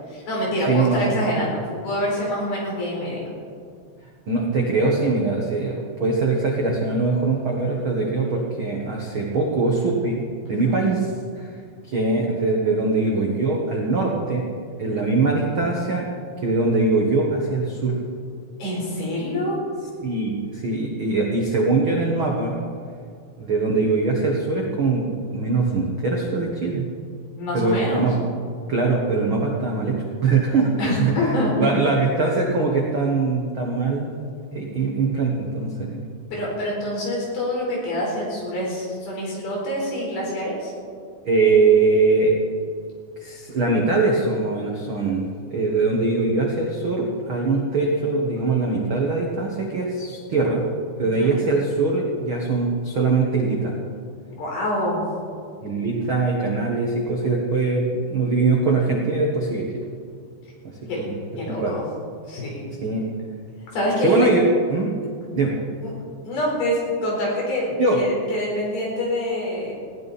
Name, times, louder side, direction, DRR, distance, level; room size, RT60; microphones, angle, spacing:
voice 1, 0.1-3.3 10.5-10.8 18.6-19.6 27.4-28.1 30.8-31.8 36.3-40.7 51.0-51.3 54.4-55.1 60.9-61.0 61.4-61.9 62.3-62.7 63.7-64.3 65.5-65.9 66.2-69.7, left 1 dB, 65° left, -3 dB, 6.3 m, -26 dB
voice 2, 0.7-1.3 4.3-11.1 11.4-11.5 11.9-14.5 14.8-16.1 16.4-18.0 20.0-22.6 23.4-26.9 27.5-28.1 28.7-36.0 41.2-42.3 43.2-50.6 51.0-53.7 55.6-59.7 60.6-61.1 61.4-61.8 62.8-63.0 64.0-64.9 65.3-65.5 67.8-68.0, right 3 dB, 70° right, -1 dB, 1.2 m, -22 dB
20.0 x 16.0 x 4.3 m, 2.2 s
omnidirectional pair, 4.9 m